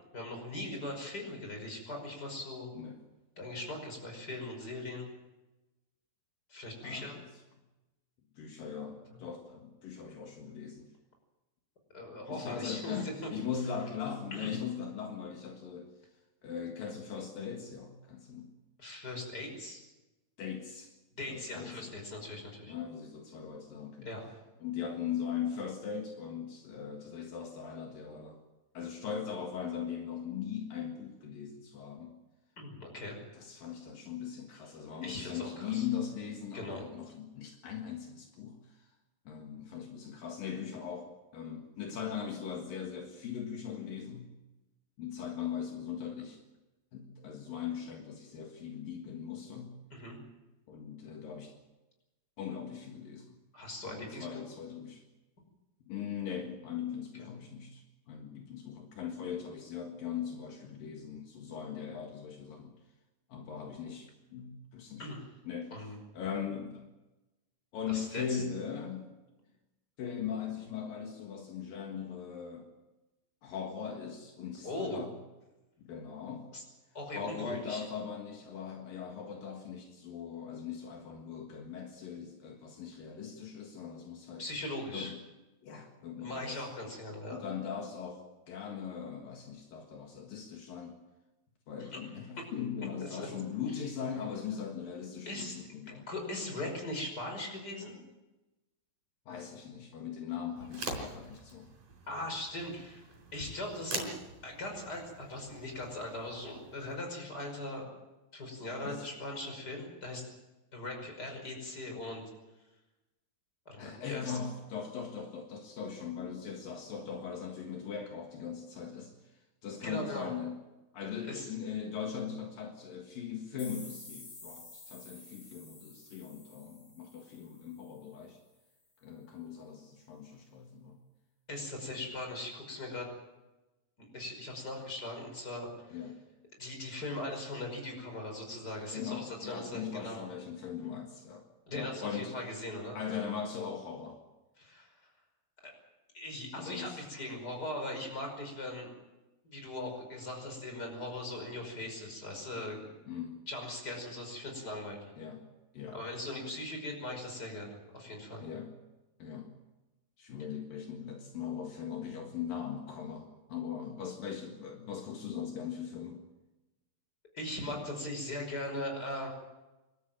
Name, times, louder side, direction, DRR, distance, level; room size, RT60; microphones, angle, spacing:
voice 1, 0.1-2.7 3.4-5.1 6.5-7.2 11.9-13.1 14.3-14.5 18.8-19.8 21.1-22.7 24.0-24.2 32.6-33.2 35.0-35.9 36.5-36.8 49.9-50.2 53.5-54.4 65.0-65.2 65.7-66.0 67.9-68.4 74.6-75.0 76.5-76.6 76.9-77.8 84.4-85.1 86.2-87.4 91.8-91.9 93.1-93.3 95.3-95.8 96.1-98.0 102.1-103.0 103.3-104.1 104.4-107.8 108.3-110.3 110.7-112.3 113.7-114.4 119.8-120.3 121.3-121.5 131.5-133.1 134.0-136.0 136.6-140.3 141.7-143.0 144.6-144.9 145.6-145.7 146.1-148.9 149.4-152.9 153.5-155.1 155.9-158.4 167.3-169.3, left 1 dB, 25° left, 2 dB, 5.9 m, -40 dB
voice 2, 6.8-7.3 8.4-10.9 12.3-15.9 16.4-18.5 20.4-20.9 21.3-21.9 22.7-24.1 24.6-28.4 28.8-32.2 33.3-38.9 39.3-44.3 45.0-46.4 46.9-49.8 50.7-51.6 52.4-53.4 53.9-55.0 55.9-62.7 63.3-65.1 65.5-65.8 66.1-66.9 67.7-69.1 70.0-72.7 73.4-75.1 75.8-76.5 77.1-84.5 84.9-85.2 85.6-86.6 87.3-91.0 91.7-96.1 99.3-101.7 108.8-109.1 113.8-119.3 119.6-120.6 120.9-128.4 129.0-131.0 135.9-136.2 138.9-141.5 141.7-142.4 142.9-144.2 146.6-147.1 153.1-153.4 155.2-155.4 155.7-156.0 158.4-158.7 159.2-159.5 160.2-166.2, left 7 dB, 75° left, 2 dB, 3.4 m, -40 dB
sound 1, 100.6-107.0, right 3 dB, 55° right, 5.6 m, -44 dB
sound 2, 123.6-128.3, left 3 dB, 55° left, 8.1 m, -51 dB
27.0 x 13.0 x 9.0 m, 1.1 s
omnidirectional pair, 4.1 m